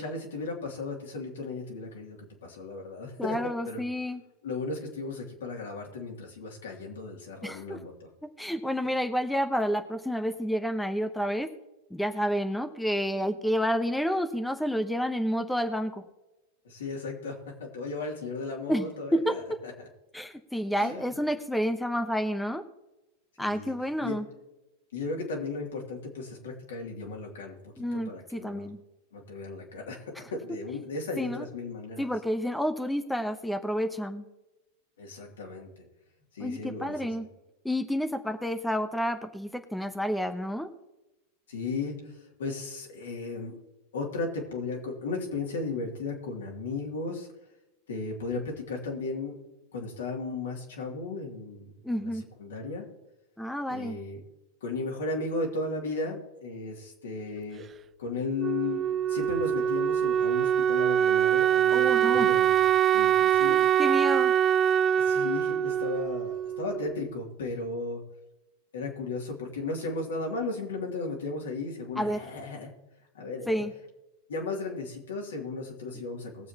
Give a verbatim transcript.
Chale, si te hubiera pasado a ti solito, nadie te hubiera querido que te pasó, la verdad. Claro, Pero sí. lo bueno es que estuvimos aquí para grabarte mientras ibas cayendo del cerro en una moto. Bueno, mira, igual ya para la próxima vez, si llegan a ir otra vez, ya saben, ¿no? Que hay que llevar dinero, o si no, se los llevan en moto al banco. Sí, exacto. Te voy a llevar el señor de la moto, ¿eh? Sí, ya es una experiencia más ahí, ¿no? Ay, qué Sí, y, bueno. y yo creo que también lo importante pues es practicar el idioma local un poquito Mm, para que sí, no, también. no te vean la cara de, un- de esa y Sí, de ¿no? otras mil Sí, porque maneras. dicen: "Oh, turistas", y aprovechan. Exactamente. Sí, Oye, sí, qué luego es padre. eso. Y tienes aparte de esa otra, porque dijiste que tenías varias, ¿no? Sí, pues em, otra te podría, co- una experiencia divertida con amigos, te podría platicar también cuando estaba más chavo en, en la Ujú. secundaria, Ah, vale. eh, con mi mejor amigo de toda la vida, este, con él siempre nos metíamos en- a un hospital abandonado, a un Oh, hospital no, de, de inclusión. qué miedo. Sí, estaba, estaba tétrico, pero era curioso porque no hacíamos nada malo, simplemente nos metíamos ahí según, A ver, a ver, sí. ya más grandecitos, según nosotros íbamos a conseguir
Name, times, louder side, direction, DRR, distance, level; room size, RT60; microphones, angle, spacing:
voice 1, 0.0-3.4 3.6-3.8 4.4-8.1 16.6-19.4 19.8-19.9 20.8-21.0 23.4-23.7 24.0-24.2 24.9-27.6 27.9-28.7 29.1-32.1 35.0-35.8 36.3-37.1 41.5-43.6 43.9-47.3 47.9-49.4 49.7-52.1 52.4-52.9 53.7-54.2 54.6-57.6 58.0-58.8 59.1-62.6 62.9-63.6 65.0-68.0 68.7-72.7 73.1-73.6 74.3-76.5, left 3 dB, 75° left, 0 dB, 2.7 m, -35 dB
voice 2, 3.2-4.2 7.4-7.8 8.2-11.5 11.9-16.0 18.7-19.3 20.1-22.6 23.4-24.2 27.8-28.8 31.2-31.5 32.0-34.2 36.4-37.3 37.6-40.7 51.8-52.2 53.4-54.0 61.7-62.3 63.4-64.3 72.0-72.2 73.5-73.7, equal, 5° left, 8 dB, 0.9 m, -30 dB
Wind instrument woodwind instrument, 58.4-67.1, right 10 dB, 30° right, 0.4 m, -24 dB
20.0 x 7.6 x 2.9 m, 1.0 s
hypercardioid pair, 95°, 0 cm